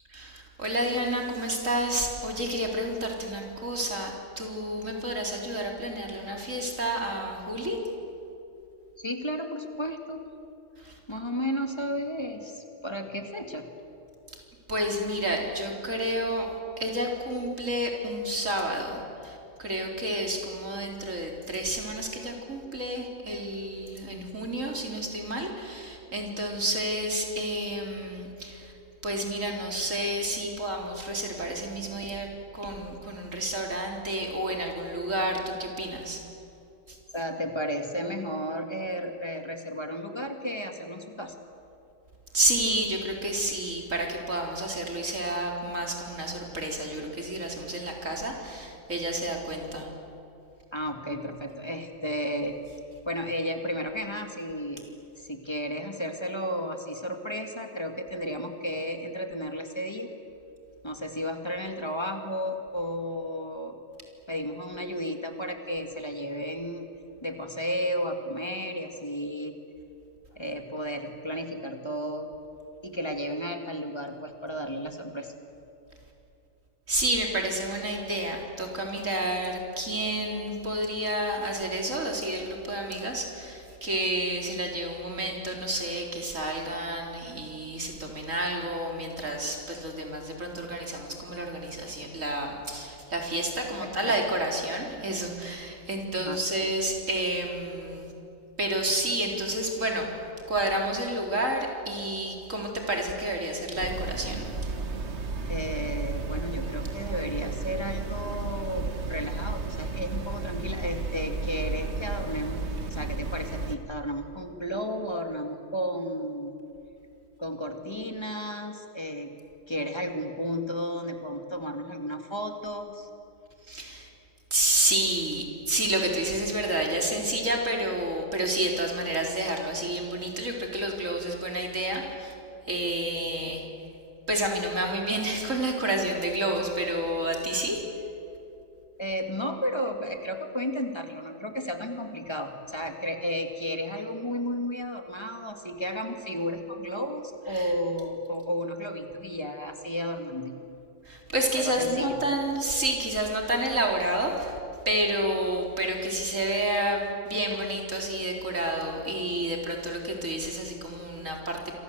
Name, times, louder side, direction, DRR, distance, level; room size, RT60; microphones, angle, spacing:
voice 1, 0.1-7.8 10.8-11.0 14.7-16.5 16.8-28.7 29.0-32.3 32.5-36.2 36.9-37.0 42.3-49.9 76.9-98.1 98.6-100.1 100.5-104.7 123.7-124.1 124.5-132.3 132.7-133.7 134.3-137.8 147.5-147.7 151.0-154.6 154.9-161.7, right 1 dB, 75° right, 1 dB, 4.4 m, -30 dB
voice 2, 9.0-10.2 11.1-13.7 37.1-41.3 50.7-52.6 53.1-60.1 60.8-63.8 64.3-66.9 67.2-69.5 70.3-72.3 72.8-75.3 93.8-94.1 96.1-96.4 105.5-112.6 112.9-116.6 117.4-119.4 119.7-123.1 139.0-150.6 151.5-152.2, equal, 20° left, 5 dB, 2.3 m, -33 dB
sound 1, 103.7-113.7, right 3 dB, 55° right, 1.8 m, -33 dB
28.0 x 24.5 x 8.1 m, 2.7 s
omnidirectional pair, 1.4 m